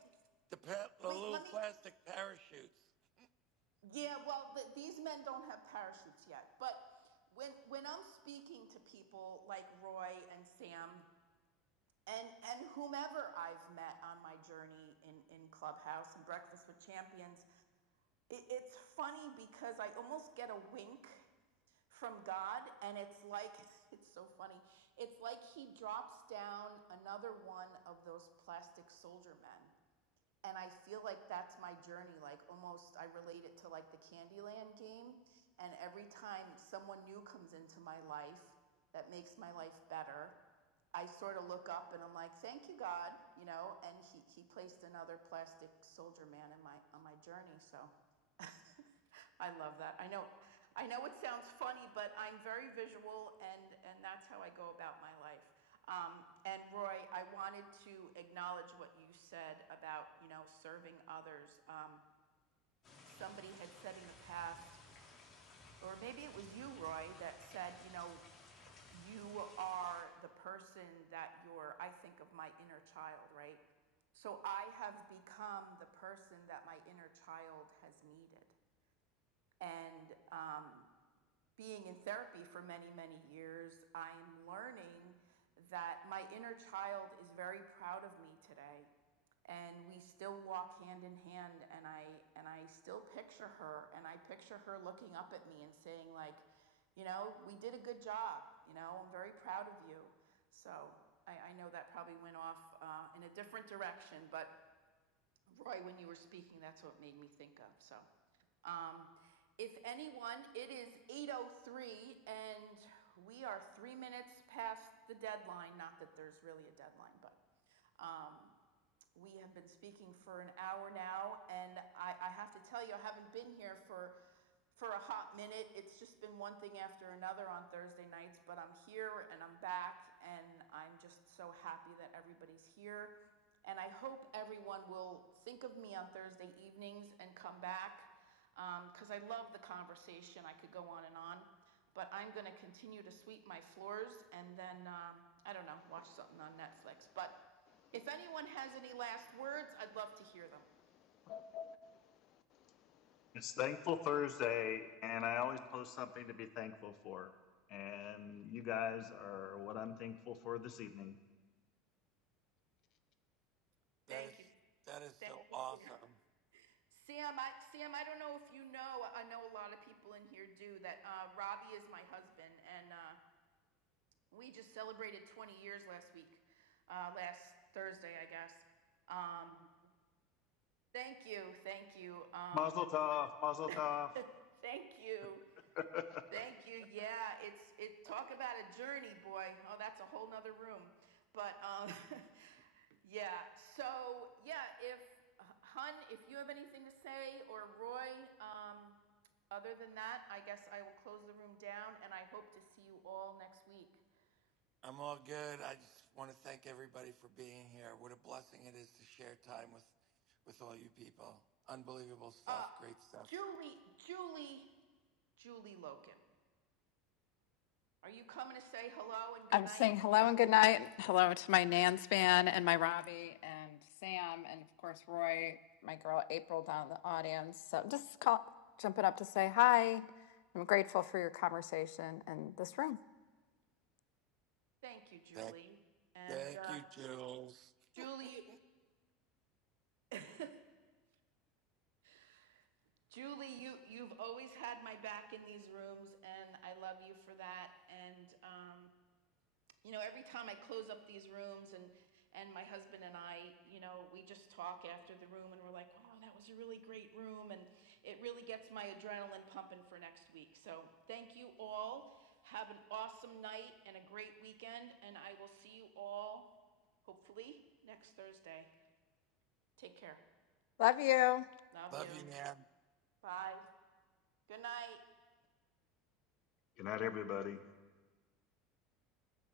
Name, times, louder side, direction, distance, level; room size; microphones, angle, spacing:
voice 1, 0.5-2.7 3.2-3.3 164.1-164.3 164.9-166.1 204.8-209.8 210.5-211.4 211.7-213.3 235.3-235.5 236.3-238.1 271.9-272.6, right 13 dB, 55° right, 0.4 m, -49 dB
voice 2, 1.0-1.5 3.8-11.0 12.1-17.6 18.3-21.3 21.9-29.7 30.4-38.5 38.9-40.3 40.9-47.9 48.4-62.0 63.1-64.6 64.9-65.1 65.8-68.2 68.9-73.6 74.1-78.4 79.6-80.9 81.6-88.9 89.4-100.1 100.5-101.0 101.3-104.5 105.5-108.1 108.6-117.3 117.7-118.5 119.2-124.4 124.8-133.1 133.6-147.3 147.9-150.6 164.1-164.3 165.2-165.4 165.7-165.9 166.5-173.2 174.3-178.6 179.1-179.4 180.9-182.7 183.7-183.8 184.1-184.2 184.6-185.7 186.3-195.0 195.4-199.0 199.5-203.9 212.5-212.7 213.2-214.6 215.4-216.2 218.0-219.9 234.8-235.8 236.1-236.8 237.9-238.4 240.1-240.5 242.0-242.6 243.1-248.9 249.8-266.4 267.0-268.7 269.8-270.2 271.7-272.3 273.2-273.6 274.5-275.0, right 10 dB, 80° right, 1.0 m, -48 dB
sound 1, 62.8-70.0, left 3 dB, 35° left, 3.7 m, -60 dB
voice 3, 146.5-147.0 147.8-147.9 150.5-157.3 157.7-161.2 182.5-184.1 185.7-186.2 276.8-277.6, left 11 dB, 55° left, 1.1 m, -41 dB
voice 4, 219.5-225.6 225.8-228.4 228.8-230.1 230.5-233.0 270.8-271.5, left 18 dB, 75° left, 0.3 m, -33 dB
19.5 x 7.6 x 6.7 m
hypercardioid pair, 85°, 0 cm